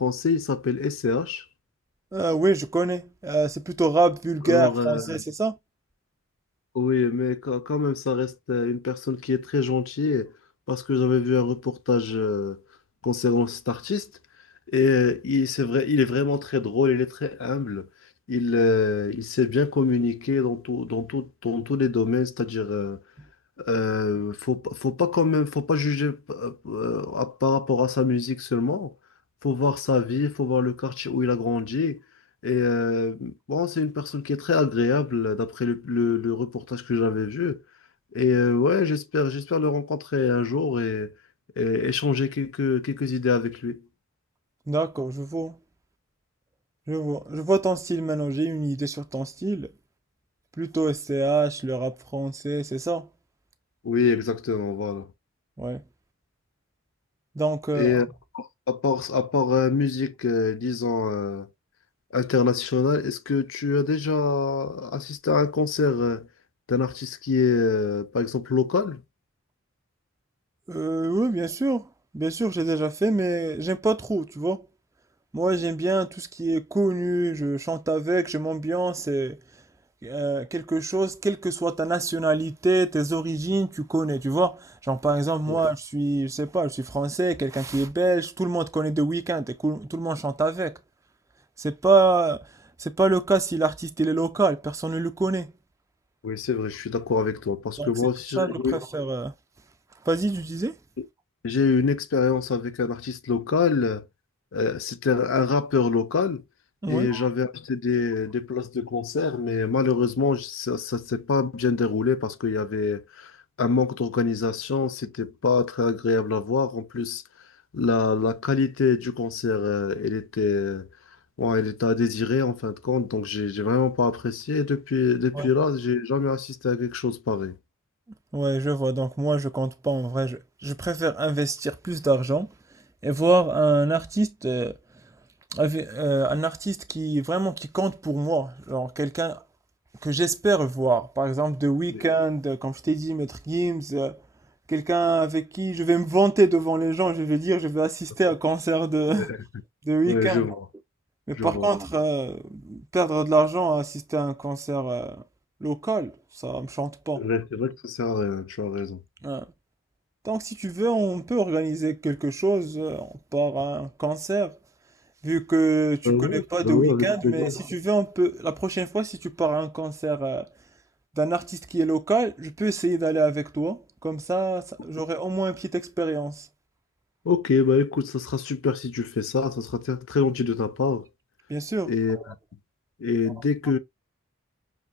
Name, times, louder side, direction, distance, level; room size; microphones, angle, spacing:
voice 1, 0.0-1.4 4.5-5.2 6.7-10.3 10.7-12.6 13.0-14.1 14.7-17.9 18.3-23.0 23.6-28.9 29.4-32.0 32.4-37.6 38.1-41.1 41.6-43.8 53.8-55.1 57.7-58.1 58.3-61.5 62.1-66.3 66.7-69.0 85.5-85.6 96.2-98.8 101.0-101.1 101.4-104.0 104.5-106.4 106.8-113.3 113.6-117.2 117.7-120.9 121.4-127.5 141.9-142.0 149.2-149.3 150.1-150.7 151.4-151.7 157.2-159.0 166.0-167.6 177.3-181.0 181.9-182.2 183.0-183.8, left 5 dB, 70° left, 0.5 m, -24 dB
voice 2, 2.1-5.6 44.7-45.6 46.9-49.7 50.6-53.1 55.6-55.8 57.4-58.0 70.7-71.9 72.1-74.6 75.3-79.4 80.0-90.8 91.6-92.4 92.8-95.5 97.8-97.9 98.4-99.3 100.1-100.8 106.8-107.3 125.3-125.5 128.3-132.5 133.0-134.8 135.5-139.4 140.0-144.2 144.7-149.3 149.8-150.5 151.3-155.2 155.6-156.1 156.4-157.2 159.2-159.5 160.2-164.6 165.2-170.5 171.2-176.5 181.5-181.9, right 2 dB, 15° right, 0.3 m, -25 dB
5.7 x 2.6 x 2.5 m
head